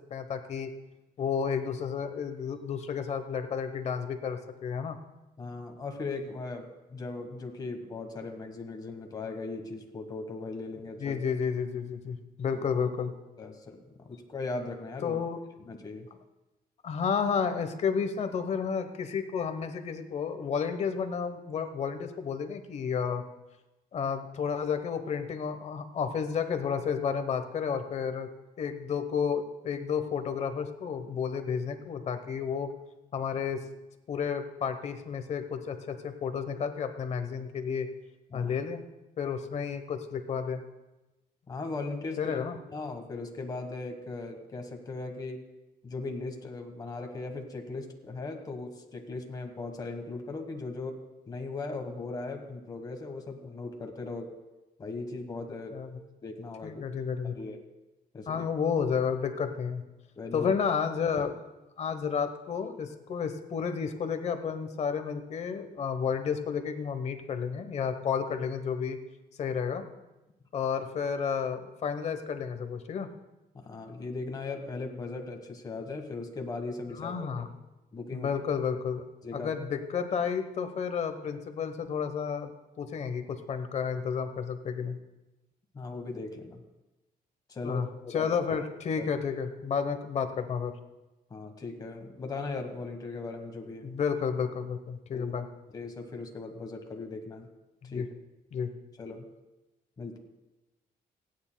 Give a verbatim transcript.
सकते हैं ताकि वो एक दूसरे से एक दूसरे के साथ लड़का लड़की डांस भी कर सके, है ना। हाँ, और फिर एक अ, जब जो कि बहुत सारे मैगजीन वैगजीन में तो आएगा ये चीज़, फोटो वोटो भाई ले लेंगे जी अच्छा जी जी जी जी जी जी, बिल्कुल बिल्कुल। सा- सर उसका याद रखना यार, तो वो लिखना चाहिए। हाँ हाँ, इसके बीच ना तो फिर मैं किसी को, हम में से किसी को वॉलंटियर्स बनना, वॉलंटियर्स को बोल देंगे कि अ, अ, थोड़ा सा जाके वो प्रिंटिंग ऑफिस जाके थोड़ा सा इस बारे में बात करें, और फिर एक दो को, एक दो फोटोग्राफर्स को बोले भेजने को, ताकि वो हमारे इस पूरे पार्टी में से कुछ अच्छे अच्छे फोटोज निकाल के अपने मैगजीन के लिए अ, हाँ ले लें, फिर उसमें ही कुछ लिखवा दें। हाँ, वॉलंटियर्स सही के लिए रहेगा ना। बनाओ, फिर उसके बाद एक अ, कह सकते हो कि जो भी लिस्ट बना रखे या फिर चेकलिस्ट है तो उस चेकलिस्ट में बहुत सारे इंक्लूड करो कि जो जो नहीं हुआ है और हो रहा है इन प्रोग्रेस है वो सब नोट करते रहो। भाई ये चीज़ बहुत अ, चलो, देखना होगा ठीक है ठीक है ठीक है। कि है, जैसे हाँ कि वो हो जाएगा, दिक्कत नहीं है। तो फिर वैल्यू। ना आज, आज रात को इसको, इस पूरे चीज को लेके अपन सारे मिलके वॉलंटियर्स को लेके एक मीट कर लेंगे या कॉल कर लेंगे, जो भी सही रहेगा, और फिर फाइनलाइज कर लेंगे सब कुछ, ठीक है। हाँ ये देखना यार, पहले बजट अच्छे से आ जाए फिर उसके बाद ये सब हाँ डिसाइड करते हैं। हाँ, बुकिंग वुकिंग बिल्कुल बिल्कुल। जे का। अगर दिक्कत आई तो फिर प्रिंसिपल से थोड़ा सा पूछेंगे कि कुछ फंड का इंतजाम कर सकते हैं कि नहीं। हाँ वो भी देख लेना। चलो हाँ तो चलो फिर, ठीक है ठीक है, बाद में बात करता हूँ फिर। हाँ ठीक है, बताना यार वॉलंटियर के बारे में जो भी है। बिल्कुल बिल्कुल बिल्कुल, ठीक है, बाय। तो ये सब फिर उसके बाद बजट का भी देखना है। जी ठीक है। जी। चलो मिलते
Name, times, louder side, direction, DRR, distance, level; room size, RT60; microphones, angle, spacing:
voice 1, 0.1-0.7 1.2-5.0 11.0-13.1 15.0-15.4 16.8-23.2 23.9-28.3 28.6-32.7 33.1-33.6 34.1-37.9 38.3-38.8 39.2-40.6 42.2-42.6 55.7-55.9 56.6-57.4 58.3-59.8 60.3-61.3 61.8-69.0 69.4-69.8 70.5-73.1 77.0-77.5 78.1-79.0 79.3-85.0 87.6-90.7 93.8-95.5 97.8-98.1 98.5-98.7, left 6 dB, 45° left, 9 dB, 1.0 m, -31 dB
voice 2, 5.4-11.2 12.6-12.7 13.4-15.2 15.6-16.1 38.3-38.5 41.5-42.4 42.7-45.4 45.8-51.0 51.3-54.3 54.8-55.8 56.2-56.8 57.3-57.6 58.1-58.5 60.2-60.5 73.5-77.5 77.9-78.3 79.2-79.5 85.7-86.6 87.5-88.3 89.0-89.1 91.3-93.9 95.1-95.3 95.7-97.5 97.8-98.0 99.0-99.3 100.0-100.2, left 3 dB, 25° left, 4 dB, 1.3 m, -38 dB
28.5 x 9.6 x 2.3 m, 1.0 s
cardioid pair, 170°, 16 cm